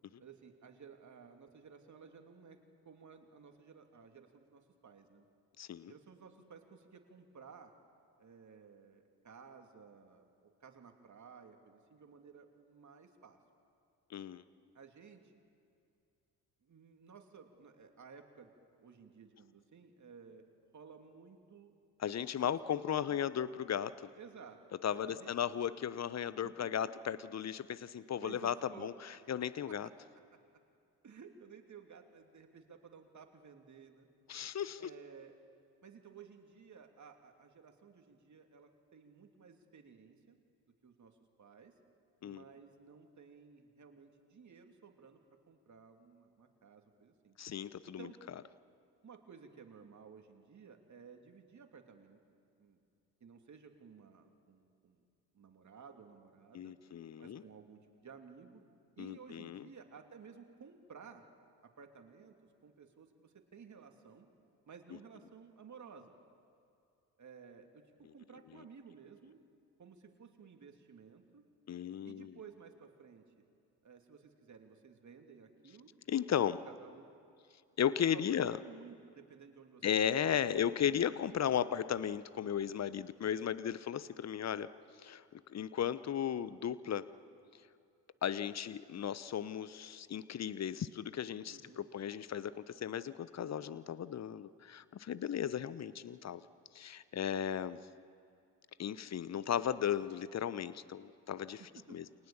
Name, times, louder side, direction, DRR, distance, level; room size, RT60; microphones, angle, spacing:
voice 1, 0.2-5.2 5.8-7.7 8.2-13.4 14.7-15.4 16.6-21.7 22.4-23.2 24.2-25.3 26.4-26.9 28.2-29.2 29.7-30.0 30.3-30.6 31.0-34.1 34.8-35.3 35.8-40.4 40.6-41.8 42.2-47.4 47.8-48.2 49.0-52.2 52.6-52.8 53.2-55.1 55.3-56.8 57.2-58.6 59.0-61.3 61.6-64.3 64.7-66.1 67.2-69.4 69.8-71.5 72.0-73.4 73.8-75.9 76.3-77.1 78.1-81.2 81.5-81.7 91.5-91.8 99.3-99.4 101.6-102.0, right 6 dB, 35° right, 5 dB, 3.0 m, -56 dB
voice 2, 5.6-5.9 14.1-14.4 22.0-24.1 24.8-28.5 28.8-29.9 34.3-34.8 42.2-42.4 47.4-48.1 56.5-57.4 59.0-59.6 71.7-72.3 76.1-76.6 77.8-78.6 79.8-84.7 85.0-87.1 88.2-96.4 96.7-97.8 98.8-101.6 101.9-102.0, left 9 dB, 35° left, 17 dB, 1.0 m, -35 dB
29.0 x 26.0 x 7.3 m, 2.5 s
figure-of-eight pair, 50°, 48 cm